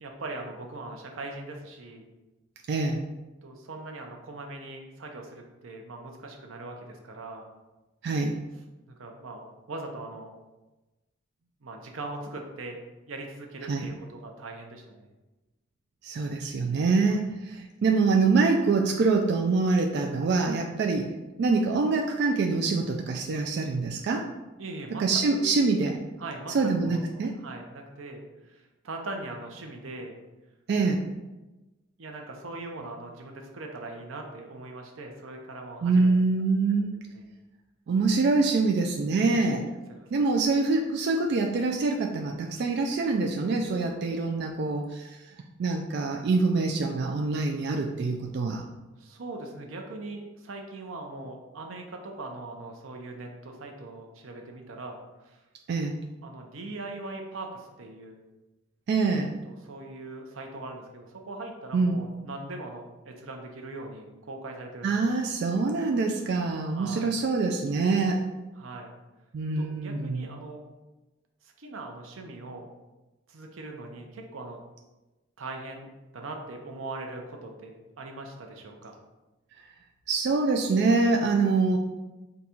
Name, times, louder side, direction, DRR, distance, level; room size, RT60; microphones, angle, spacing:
voice 1, 0.0-2.0 3.4-7.5 8.9-10.3 11.6-12.8 13.1-15.1 17.1-17.2 24.6-25.0 25.3-25.4 26.2-27.0 27.4-30.2 32.0-36.1 36.7-36.8 37.1-37.2 39.9-40.1 49.0-55.0 55.2-55.4 56.2-58.2 59.1-64.9 66.7-67.1 68.6-68.9 69.6-70.6 71.6-72.7 73.3-74.6 75.4-75.9 76.1-79.0, right 2 dB, 90° right, 2 dB, 0.6 m, -40 dB
voice 2, 2.7-3.1 8.0-8.4 13.7-13.9 16.0-21.1 21.4-24.3 25.0-26.0 26.5-27.4 30.7-31.0 35.8-37.0 37.9-39.7 40.1-45.2 45.6-48.6 55.7-55.9 58.9-59.3 61.7-62.0 64.8-68.2 69.3-70.3 80.1-81.8, right 3 dB, 55° right, 2 dB, 0.3 m, -25 dB
3.9 x 2.3 x 4.3 m, 1.1 s
head